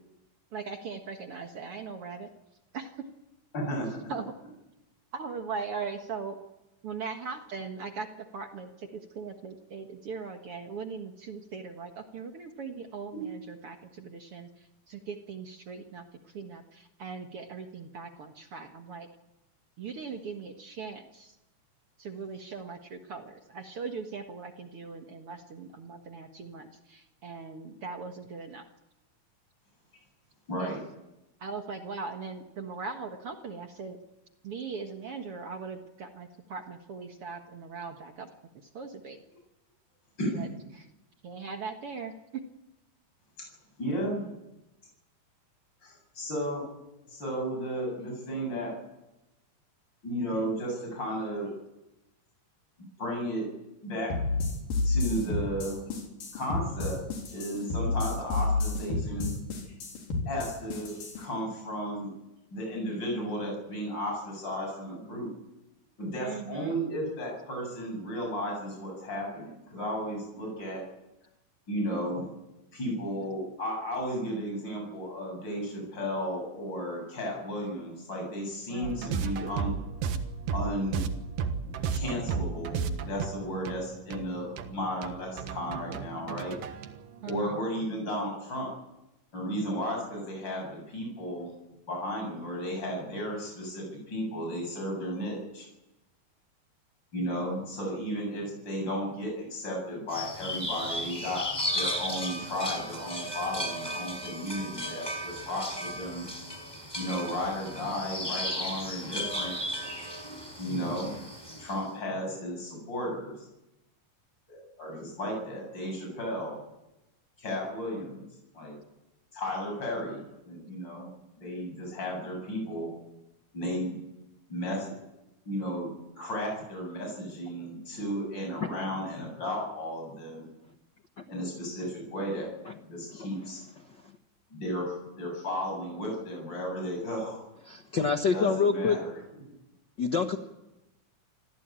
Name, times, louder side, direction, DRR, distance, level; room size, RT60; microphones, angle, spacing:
voice 1, 0.5-2.3 2.7-2.9 4.1-4.3 5.1-6.4 6.8-19.1 19.8-21.4 22.0-28.7 30.6-30.7 31.4-34.0 34.4-38.3 38.5-39.2 40.3-40.5 40.7-40.9 41.2-42.4 66.2-66.8 78.7-79.0 87.2-87.6, right 5 dB, 50° right, 5 dB, 1.9 m, -40 dB
voice 2, 3.5-4.1 13.1-13.3 30.5-30.8 40.2-40.5 43.8-44.3 45.8-46.7 47.1-48.7 50.0-51.5 53.0-53.5 53.8-54.5 54.8-55.9 56.3-57.0 57.3-59.3 60.3-62.1 62.5-65.3 66.0-70.8 71.7-72.3 72.7-79.7 80.5-81.1 81.6-86.6 87.2-88.7 89.3-91.5 91.9-95.7 97.1-101.5 101.7-106.3 107.0-109.5 110.6-111.1 111.6-113.3 114.5-116.6 117.4-118.3 118.5-118.7 119.3-120.2 120.5-121.1 121.4-122.9 123.5-123.9 124.5-124.9 125.5-125.9 126.2-130.5 131.3-132.5 132.9-133.6 134.5-137.4 138.3-139.1, equal, 30° left, 0 dB, 8.6 m, -34 dB
sound 1, 54.1-61.2, left 3 dB, 80° left, 5.4 m, -30 dB
sound 2, 78.8-87.5, right 6 dB, 80° right, 3.1 m, -34 dB
sound 3, 100.1-111.8, equal, 5° left, 4.7 m, -35 dB
voice 3, 137.6-139.0 140.0-140.4, left 5 dB, 60° left, 5 dB, 1.1 m, -27 dB
26.0 x 16.5 x 8.9 m, 0.95 s
omnidirectional pair, 3.9 m